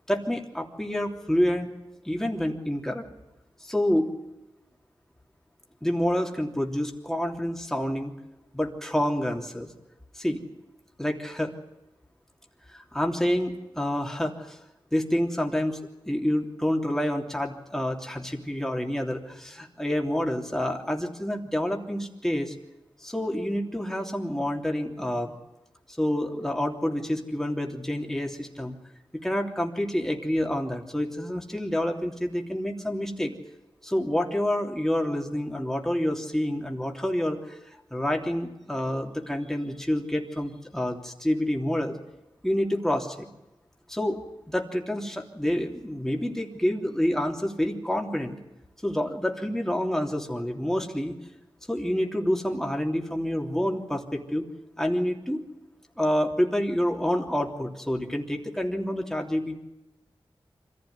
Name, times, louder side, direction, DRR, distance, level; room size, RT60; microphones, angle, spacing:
voice 1, 0.1-1.7 2.0-3.1 3.6-4.1 5.8-8.1 8.5-9.7 10.1-10.4 11.0-11.5 12.7-14.6 14.9-15.8 16.1-22.5 23.0-25.3 26.0-28.7 29.1-33.3 33.8-37.6 37.9-42.0 42.4-43.3 43.9-44.2 44.5-48.4 48.8-51.1 51.7-54.5 54.8-55.4 56.0-59.6, left 1 dB, 5° left, 1 dB, 3.2 m, -28 dB
26.0 x 15.0 x 9.6 m, 0.97 s
wide cardioid pair, 100°, 9 cm